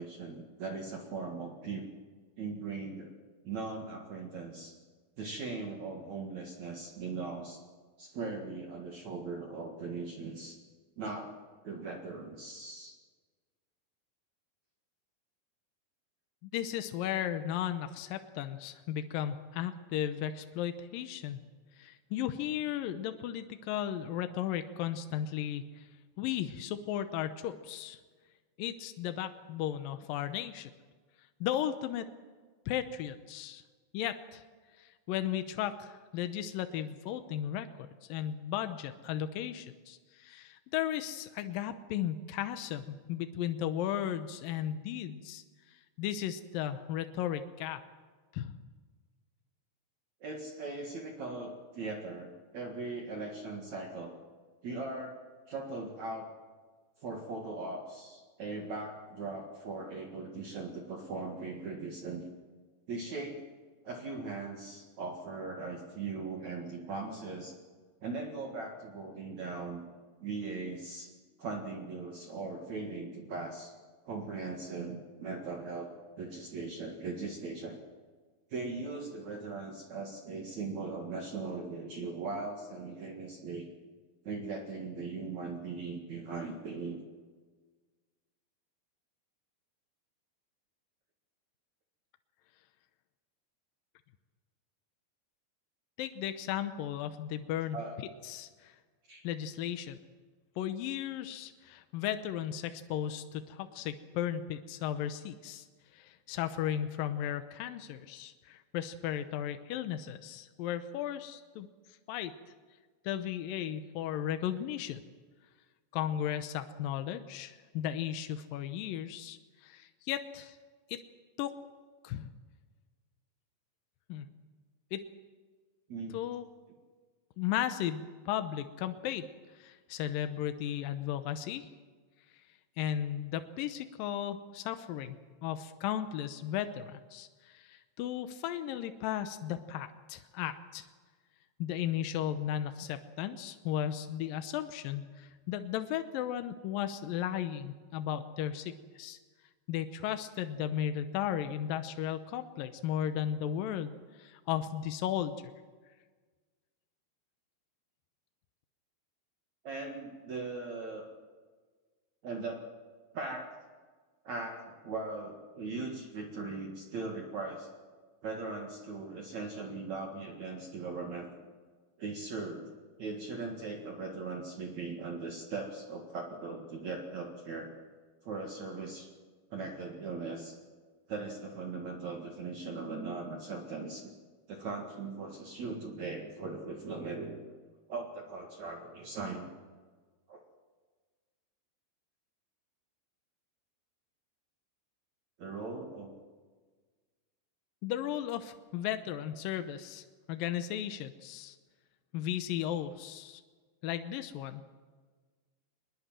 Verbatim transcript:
that is a form of deep ingrained non-acquaintance. The shame of homelessness belongs squarely on the shoulder of the nations, not the veterans. This is where non acceptance become active exploitation. You hear the political rhetoric constantly. We support our troops. It's the backbone of our nation. The ultimate patriots. Yet, when we track legislative voting records and budget allocations, there is a gaping chasm between the words and deeds. This is the rhetoric gap. It's a cynical theater. Every election cycle, we are throttled out for photo ops, a backdrop for a politician to perform patriotism. They shake a few hands, offer a few empty promises, and then go back to voting down V As, funding bills, or failing to pass comprehensive mental health legislation. legislation. They use the veterans as a symbol of national virtue while simultaneously neglecting the human being behind the need. Take the example of the burn Uh, pits legislation. For years, veterans exposed to toxic burn pits overseas, suffering from rare cancers, respiratory illnesses, were forced to fight the V A for recognition. Congress acknowledged the issue for years, yet it took hmm, it mm, took massive public campaign, celebrity advocacy, and the physical suffering of countless veterans to finally pass the PACT Act. The initial non acceptance was the assumption that the veteran was lying about their sickness. They trusted the military industrial complex more than the word of the soldier. and the and the PACT Act, while a huge victory, still requires veterans to essentially lobby against the government they served. It shouldn't take a veteran sleeping on the steps of Capitol to get health care for a service connected illness. That is the fundamental definition of a non acceptance. The country forces you to pay for the fulfillment of the contract you signed. The role The role of veteran service organizations, V C Os, like this one,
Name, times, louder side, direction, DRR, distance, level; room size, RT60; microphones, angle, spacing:
voice 1, 0.0-1.9 2.4-3.1 3.4-4.8 5.2-7.6 8.0-10.6 11.0-11.4 11.6-13.0 50.2-54.1 54.6-55.2 55.5-56.3 57.0-62.2 62.9-63.4 63.8-67.6 68.0-69.8 70.2-71.1 71.4-73.7 74.0-77.8 78.5-83.7 84.2-87.0 97.7-98.3 99.1-99.2 125.9-126.2 159.6-161.1 162.2-162.7 163.1-163.6 164.2-167.7 168.2-171.4 172.0-177.7 178.2-179.1 179.5-180.6 181.1-184.1 184.5-187.5 187.9-189.5 190.3-190.4 195.4-196.1, right 3 dB, 50° right, 2 dB, 2.5 m, -39 dB
voice 2, 16.5-21.4 21.8-25.9 26.2-28.0 28.6-30.7 31.4-32.1 32.7-33.6 33.9-34.4 34.7-37.7 38.1-45.4 45.7-47.8 48.3-48.6 96.0-97.8 98.2-98.8 99.2-100.0 100.6-105.7 105.9-111.7 112.1-112.3 113.0-115.0 115.9-120.6 120.9-121.0 121.4-121.6 122.0-122.3 124.1-124.3 124.9-125.0 126.1-126.4 127.4-129.3 129.6-131.7 132.8-135.2 135.4-140.9 141.6-149.2 149.7-155.4 197.8-201.6 202.1-203.4 203.8-204.6, left 10 dB, 80° left, 9 dB, 2.1 m, -35 dB
22.5 x 21.0 x 7.6 m, 1.4 s
omnidirectional pair, 5.1 m